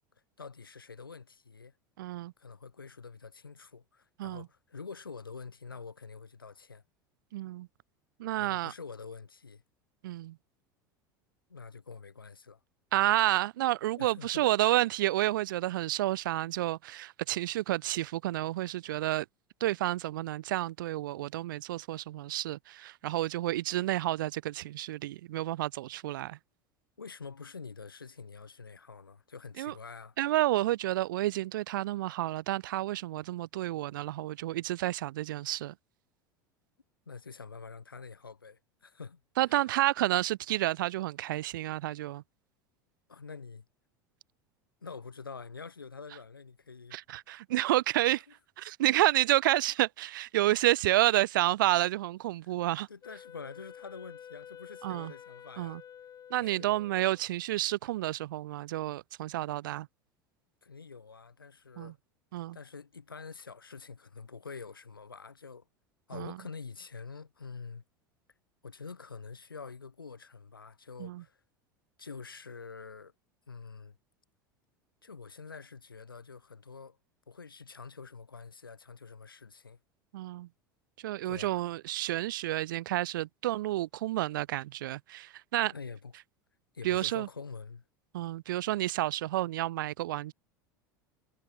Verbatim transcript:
到底是谁的问题，嗯可能会归属的比较清楚。然后，嗯如果是我的问题，那我肯定会去道歉；嗯，如果不那是我的问题，嗯那就跟我没关系了。啊，那如果不是我的问题，我也会觉得很受伤，就呃情绪可起伏可能会是觉得对方怎么能这样对我，我都没做错什么事，然后我就会一直内耗在这个情绪里，没有办法走出来。为什么不是你的事情你要去内耗呢？就很因为奇怪啊。因为我会觉得我已经对他那么好了，但他为什么这么对我呢？然后我就会一直在想这件事。那就想办法让他内耗呗。但但他可能是 T 人，他就很开心啊，他就啊，那你那我不知道啊。你要是有他的软肋，你可以。我可以，你看你就开始有一些邪恶的想法了，就很恐怖啊。对，但是本来就是他的问题啊，这不是邪恶嗯的想法呀。嗯，那你都就是没有情绪失控的时候吗？就从小到大？肯定有啊，但是嗯嗯但是一般小事情可能不会有什么吧。就啊，我嗯可能以前嗯，我觉得可能需要一个过程吧。就嗯就是嗯，就我现在是觉得，就很多不会去强求什么关系啊，强求什么事情。嗯，就有一对啊，种玄学已经开始遁入空门的感觉。那那也不也不是说比如说，空门。嗯，比如说你小时候你要买一个玩具。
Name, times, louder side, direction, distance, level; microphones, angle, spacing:
voice 1, 0.4-1.7 2.4-6.8 8.4-9.6 11.5-12.6 14.0-14.8 27.0-30.2 37.1-39.2 39.5-39.7 43.1-43.6 44.8-47.0 51.0-51.1 52.4-52.5 52.9-55.8 56.3-56.8 60.6-62.0 62.5-65.6 66.1-67.8 68.6-71.4 72.0-73.1 73.5-74.0 75.0-77.0 77.3-79.8 81.2-81.6 85.6-86.1 86.7-87.8, left 5 dB, 90° left, 2.7 m, -46 dB
voice 2, 2.0-2.3 4.2-4.5 7.3-7.7 8.2-8.7 10.0-10.4 12.9-19.3 19.6-26.4 29.6-29.7 30.2-35.7 39.4-42.2 46.9-48.2 48.6-52.9 54.8-55.1 55.6-55.8 56.3-59.9 61.8-61.9 62.3-62.6 66.1-66.4 71.0-71.2 80.1-80.5 81.0-85.7 86.8-87.3 88.1-90.3, right 15 dB, 70° right, 0.5 m, -30 dB
Wind instrument woodwind instrument, 53.0-57.3, left 9 dB, 30° left, 1.5 m, -50 dB
figure-of-eight pair, 80°, 11 cm